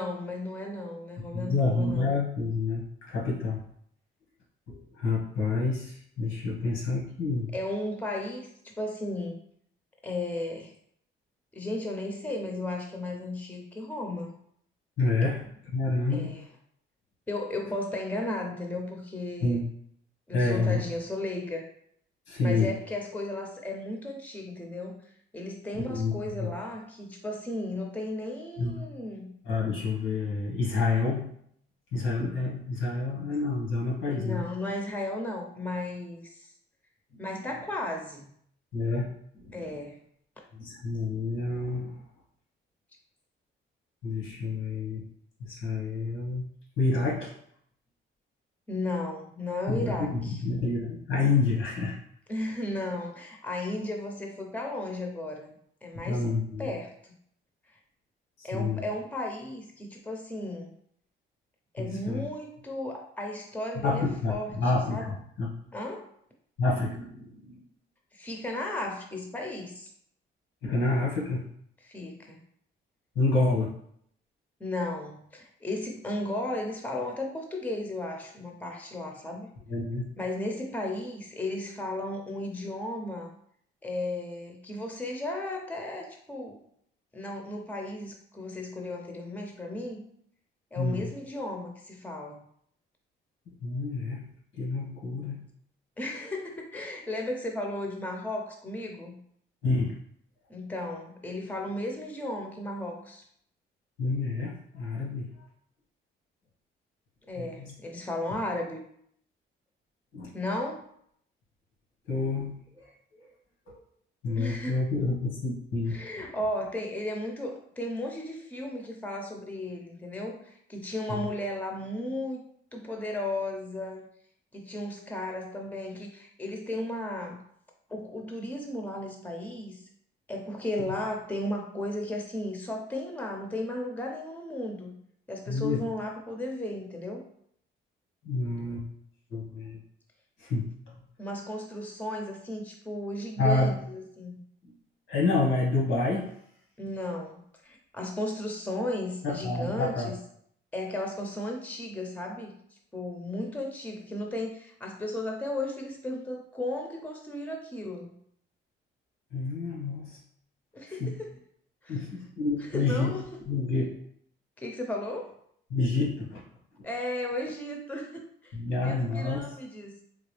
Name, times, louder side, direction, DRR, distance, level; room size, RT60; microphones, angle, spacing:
voice 1, 0.0-2.1 7.5-8.5 8.8-9.4 10.0-10.7 11.5-14.4 16.1-16.4 17.3-19.6 20.3-21.7 22.4-25.0 25.3-29.3 34.1-36.5 37.2-38.3 39.5-40.0 48.7-50.4 52.3-55.5 55.8-56.2 56.6-57.2 58.4-60.7 61.7-64.6 64.9-65.1 65.7-66.1 68.1-69.9 71.8-72.4 74.6-79.5 80.2-83.3 83.8-86.6 87.1-90.0 90.7-92.4 96.0-99.2 100.5-103.3 107.3-108.9 110.3-110.8 114.4-114.8 115.9-122.4 122.7-124.1 124.5-127.4 127.9-129.8 130.3-135.0 135.3-137.3 141.2-144.4 146.8-150.2 150.7-152.6 152.9-158.1 160.7-161.3 161.8-162.0 162.6-163.4 164.6-165.4 166.8-168.6 168.8-170.0, left 1 dB, 10° left, 1 dB, 0.7 m, -35 dB
voice 2, 1.3-3.6 4.7-7.5 15.0-16.3 19.4-19.6 20.3-20.8 22.3-22.7 25.7-26.1 26.4-26.5 28.6-28.8 29.4-31.3 31.9-34.4 38.7-39.1 39.3-39.6 40.5-41.9 44.0-45.0 45.4-46.4 46.8-47.3 49.7-51.9 55.9-56.7 58.4-58.8 61.8-62.2 63.8-65.0 65.4-65.5 66.6-67.6 70.6-71.5 73.1-73.7 79.7-80.0 90.8-91.0 93.6-94.3 94.6-95.5 99.6-99.9 104.0-105.3 107.4-107.7 110.1-110.3 112.1-112.8 113.7-113.8 114.2-115.9 121.1-121.2 135.5-135.8 138.2-138.8 139.3-139.8 140.5-140.7 143.4-143.7 145.1-146.3 149.2-150.1 159.3-160.2 161.0-161.2 161.9-163.1 163.5-163.9 165.7-166.4 168.5-169.5, left 3 dB, 90° left, -3 dB, 1.4 m, -28 dB
4.0 x 2.2 x 3.2 m, 0.67 s
cardioid pair, 90°, 20 cm